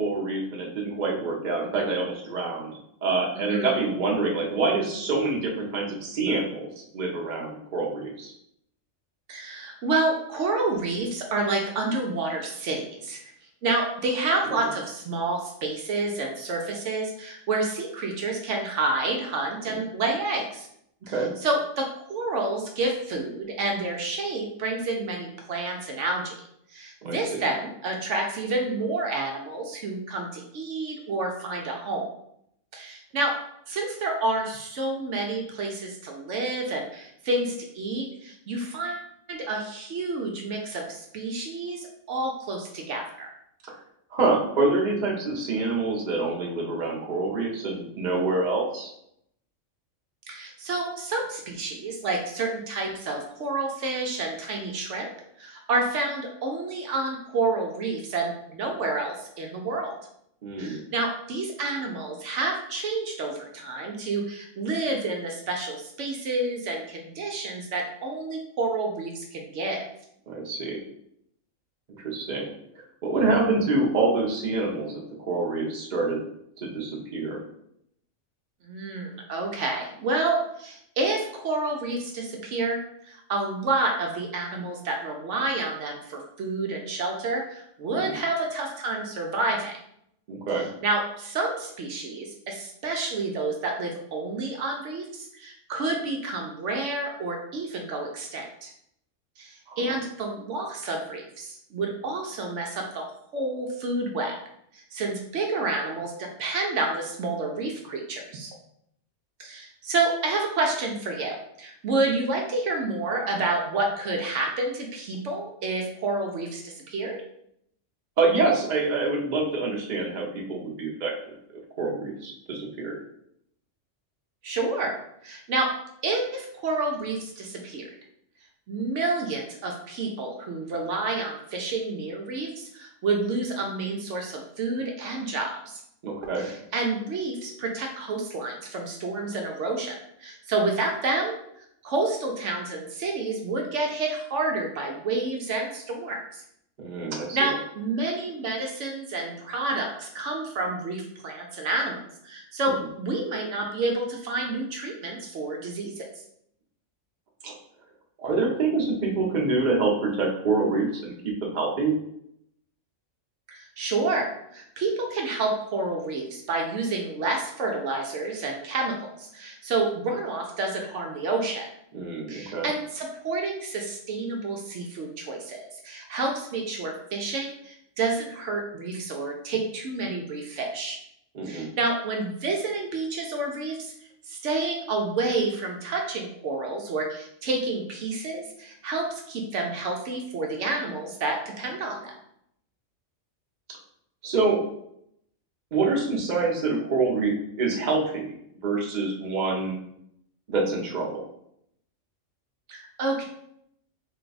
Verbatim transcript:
coral reef, and it didn't quite work out. In fact, I almost drowned. Uh, and it got me wondering, like, why do so many different kinds of sea animals live around coral reefs? Well, coral reefs are like underwater cities. Now, they have lots of small spaces and surfaces where sea creatures can hide, hunt, and lay eggs. Okay. So the corals give food, and their shape brings in many plants and algae. I This see. then attracts even more animals who come to eat or find a home. Now, since there are so many places to live and things to eat, you find a huge mix of species all close together. Huh. Are there any types of sea animals that only live around coral reefs and nowhere else? So, some species, like certain types of coral fish and tiny shrimp, are found only on coral reefs and nowhere else in the world. Hmm. Now, these animals have changed over time to live in the special spaces and conditions that only coral reefs can give. I see. Interesting. What would happen to all those sea animals if the coral reefs started to disappear? Mm, okay. Well, if coral reefs disappear, a lot of the animals that rely on them for food and shelter would Hmm. have a tough time surviving. Okay. Now, some species, especially those that live only on reefs, could become rare or even go extinct. And Huh. the loss of reefs would also mess up the whole food web, since bigger animals depend on the smaller reef creatures. So, I have a question for you. Would you like to hear more about what could happen to people if coral reefs disappeared? Uh, yes, I, I would love to understand how people would be affected if coral reefs disappeared. Sure. Now, if coral reefs disappeared, millions of people who rely on fishing near reefs would lose a main source of food and jobs. Okay. And reefs protect coastlines from storms and erosion. So without them, coastal towns and cities would get hit harder by waves and storms. Mm, I see. Now, many medicines and products come from reef plants and animals, so Mhm. we might not be able to find new treatments for diseases. Are there things that people can do to help protect coral reefs and keep them healthy? Sure, people can help coral reefs by using less fertilizers and chemicals, so runoff doesn't harm the ocean. Mm, okay. And supporting sustainable seafood choices helps make sure fishing doesn't hurt reefs or take too many reef fish. Hmm. Now, when visiting beaches or reefs, staying away from touching corals or taking pieces helps keep them healthy for the animals that depend on them. So, what are some signs that a coral reef is healthy versus one that's in trouble? Okay.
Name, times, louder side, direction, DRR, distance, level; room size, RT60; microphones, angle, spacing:
voice 1, 0.0-6.7 6.9-8.3 19.7-19.8 21.1-21.3 27.0-27.4 43.6-43.7 44.1-48.9 60.4-60.8 70.3-70.8 72.0-76.2 76.6-77.4 87.9-88.2 90.3-90.7 99.7-99.8 118.2-121.1 121.8-123.0 136.0-136.5 146.8-147.5 157.4-157.5 158.2-162.0 171.9-172.7 181.3-181.7 194.2-194.6 195.7-198.3 198.6-199.8 200.5-201.2, right 3 dB, 45° right, -1 dB, 0.8 m, -26 dB
voice 2, 3.4-3.7 9.3-13.2 13.6-20.7 21.1-26.3 26.7-32.1 32.7-33.3 33.7-43.3 50.3-55.1 55.4-60.0 60.6-69.8 78.6-82.8 83.0-89.7 90.6-98.7 99.4-103.1 103.3-104.4 104.7-108.5 109.4-117.2 124.4-125.0 125.2-125.7 126.0-127.8 128.7-135.8 136.4-146.4 147.3-156.0 163.5-171.7 172.3-181.0 181.4-183.9 184.3-192.1 202.7-203.2, right 3 dB, 70° right, 1 dB, 0.9 m, -29 dB
4.1 x 2.3 x 3.9 m, 0.73 s
omnidirectional pair, 1.3 m